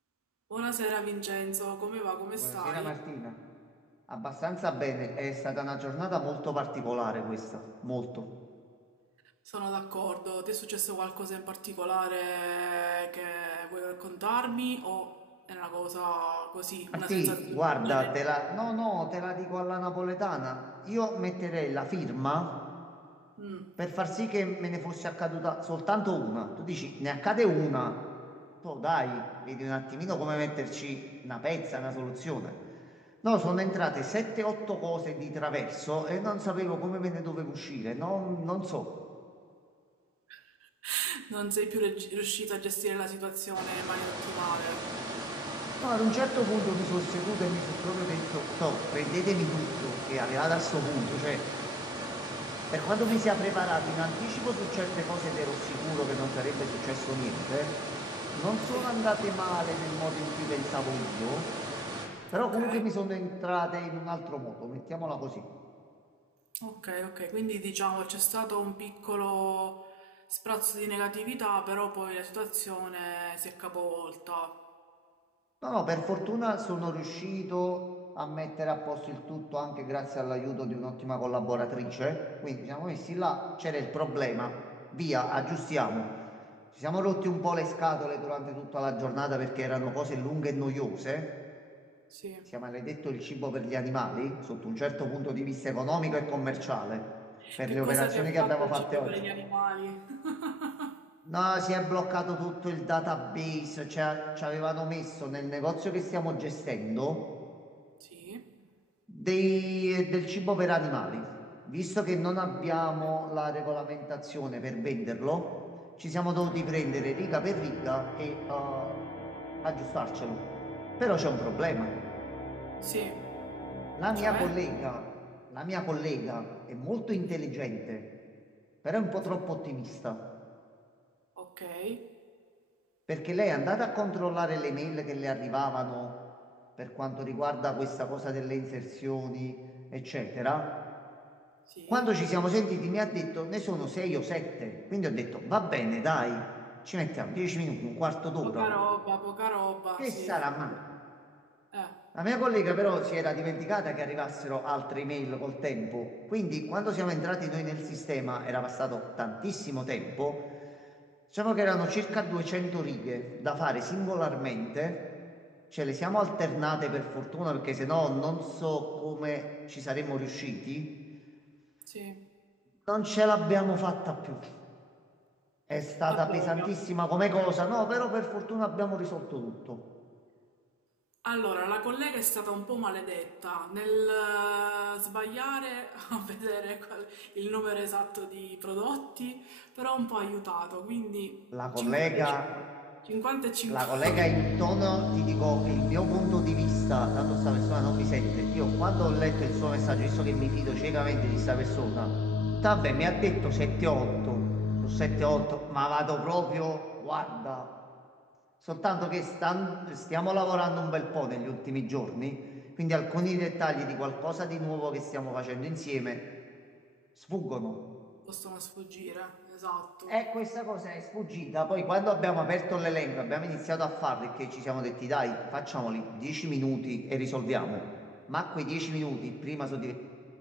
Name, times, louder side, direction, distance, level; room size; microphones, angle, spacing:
voice 1, 0.5-3.0 9.5-15.2 15.5-17.4 17.8-18.1 23.4-23.8 40.3-44.9 53.1-53.2 58.7-58.9 62.3-62.8 66.5-74.6 92.1-92.5 96.5-96.6 97.4-101.1 108.0-108.7 113.0-113.1 122.8-123.3 124.2-124.6 131.4-132.1 141.8-142.1 148.4-151.0 151.7-152.1 171.9-172.3 176.1-176.7 181.2-192.7 193.0-194.3 202.9-203.0 218.3-220.2, right 6 dB, 90° right, 0.6 m, -34 dB
voice 2, 2.4-3.3 4.1-8.3 16.9-22.5 23.8-27.9 28.6-32.5 33.2-38.9 45.8-51.4 52.7-57.7 58.3-61.4 62.3-65.3 75.6-77.8 78.2-84.5 84.9-86.1 86.8-91.3 92.5-97.0 97.6-99.1 101.3-107.2 109.1-111.3 111.7-115.4 116.0-119.0 119.6-120.4 121.0-121.9 124.0-125.0 125.5-128.0 128.8-130.2 133.1-136.1 136.8-139.6 139.9-140.6 141.9-146.5 146.9-148.7 150.0-150.8 152.1-160.3 161.3-165.0 165.7-170.9 172.9-174.4 175.7-179.8 191.5-192.4 193.7-202.1 202.6-204.4 204.8-207.7 208.7-212.4 212.8-216.2 217.3-217.7 220.1-227.8 228.3-229.9, equal, ahead, 1.9 m, -32 dB
sound 1, 43.5-62.1, right 1 dB, 20° right, 2.8 m, -37 dB
sound 2, 116.4-124.8, equal, 30° left, 4.7 m, -40 dB
sound 3, 194.0-205.5, left 4 dB, 80° left, 0.7 m, -29 dB
29.5 x 20.0 x 6.2 m
head